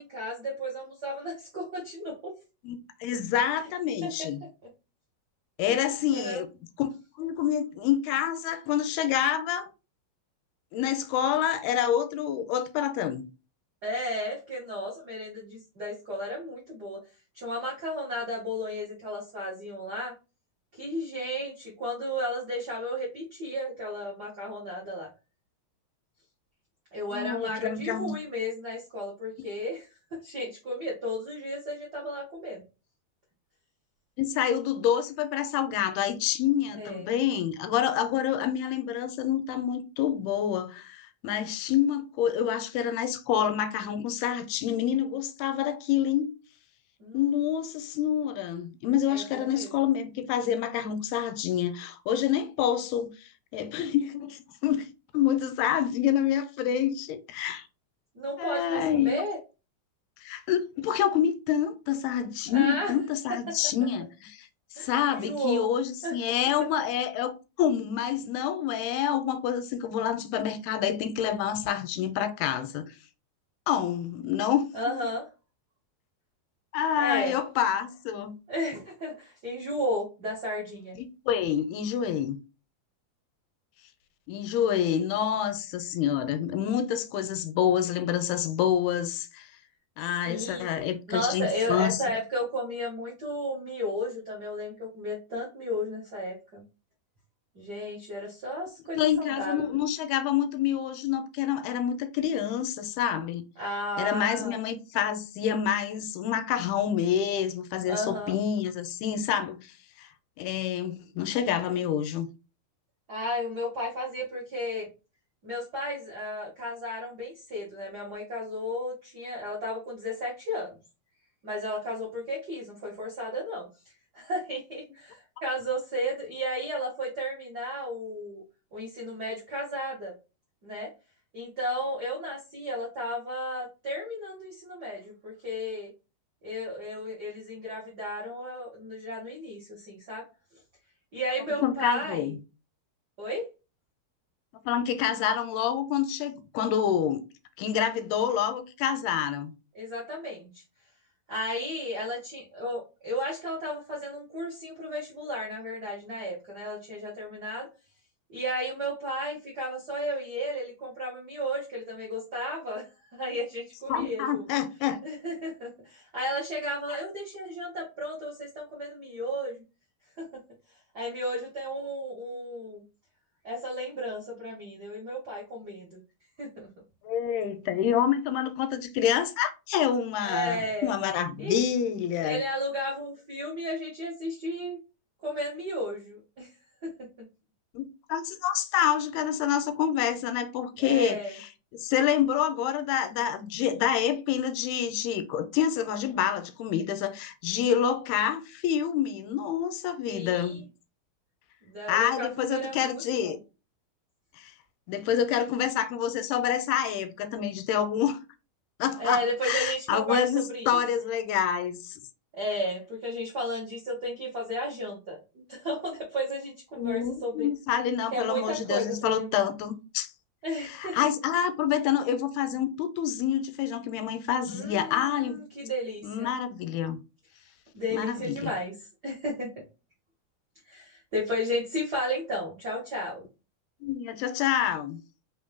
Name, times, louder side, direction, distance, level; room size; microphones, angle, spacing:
voice 1, 0.0-2.3 4.0-4.3 5.7-5.8 6.1-6.4 13.8-17.0 17.3-20.1 20.7-25.1 26.9-32.6 36.7-37.1 47.0-47.2 49.1-49.7 58.1-59.4 62.5-62.9 63.5-63.6 64.8-65.7 66.0-66.2 74.7-75.3 77.0-77.4 78.5-81.0 90.0-96.6 97.5-99.8 103.6-104.6 107.9-108.4 113.1-114.9 115.4-120.8 121.4-123.7 124.1-128.4 128.7-130.1 130.6-130.9 131.3-135.9 136.4-140.2 141.1-142.3 143.2-143.5 149.7-150.6 151.3-157.7 158.3-164.5 165.0-169.6 170.2-170.4 170.9-172.8 173.4-176.0 176.4-176.7 180.2-180.9 181.4-181.6 182.2-184.8 185.2-186.5 186.8-186.9 190.8-191.4 200.1-200.6 201.6-203.4 209.0-210.8 212.3-215.2 215.5-217.5 218.1-219.5 220.4-221.0 224.5-226.3 227.7-228.7 229.0-229.6 230.6-233.2, equal, 80° right, 0.9 m, -33 dB
voice 2, 2.6-4.4 5.6-6.5 6.8-6.9 7.2-9.7 10.7-13.2 27.1-28.1 34.2-46.3 47.1-53.1 53.5-54.9 55.1-57.6 58.4-59.2 60.2-64.5 64.8-67.3 67.6-72.9 73.7-75.0 76.7-78.4 81.0-82.4 84.3-89.5 90.0-92.0 98.9-103.4 104.0-109.7 110.0-110.1 110.4-112.3 141.6-142.4 144.7-147.2 147.6-149.5 163.9-165.0 177.0-182.4 187.7-187.8 188.1-191.2 191.8-200.6 201.9-203.4 204.4-204.5 204.9-208.2 208.8-212.0 216.8-220.1 220.7-225.4 226.0-227.0 227.9-228.5 233.8-235.0, left 10 dB, 90° left, 2.6 m, -27 dB
5.3 x 3.8 x 2.2 m
omnidirectional pair, 4.4 m